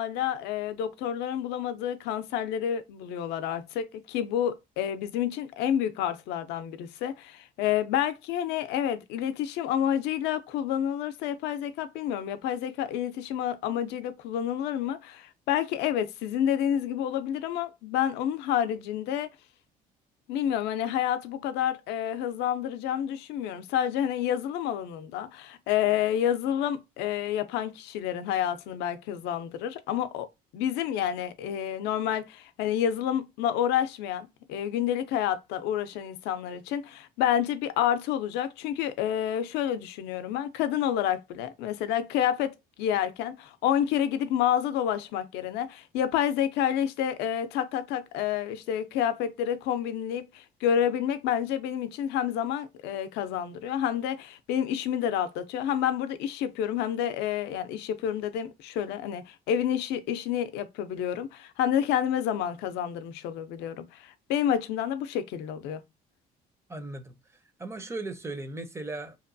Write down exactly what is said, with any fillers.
Hala e, doktorların bulamadığı kanserleri buluyorlar artık ki bu e, bizim için en büyük artılardan birisi. E, belki hani evet iletişim amacıyla kullanılırsa yapay zeka bilmiyorum. Yapay zeka iletişim a- amacıyla kullanılır mı? Belki evet sizin dediğiniz gibi olabilir ama ben onun haricinde bilmiyorum hani hayatı bu kadar e, hızlandıracağını düşünmüyorum. Sadece hani yazılım alanında e, yazılım e, yapan kişilerin hayatını belki hızlandırır. Ama o, bizim yani e, normal hani yazılımla uğraşmayan e, gündelik hayatta uğraşan insanlar için bence bir artı olacak. Çünkü e, şöyle düşünüyorum ben kadın olarak bile mesela kıyafet giyerken on kere gidip mağaza dolaşmak yerine yapay zeka ile işte e, tak tak tak e, işte kıyafetleri kombinleyip görebilmek bence benim için hem zaman e, kazandırıyor hem de benim işimi de rahatlatıyor. Hem ben burada iş yapıyorum hem de e, yani iş yapıyorum dedim şöyle hani evin işi işini yapabiliyorum. Hem de kendime zaman kazandırmış olabiliyorum. Benim açımdan da bu şekilde oluyor. Anladım. Ama şöyle söyleyeyim. Mesela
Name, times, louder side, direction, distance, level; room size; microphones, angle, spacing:
voice 1, 0.0-19.3 20.3-30.3 30.5-65.8, left 10 dB, 90° left, 0.4 m, -29 dB
voice 2, 66.7-67.1 67.6-69.2, right 2 dB, 15° right, 0.5 m, -37 dB
2.8 x 2.3 x 2.5 m
cardioid pair, 110°, 17 cm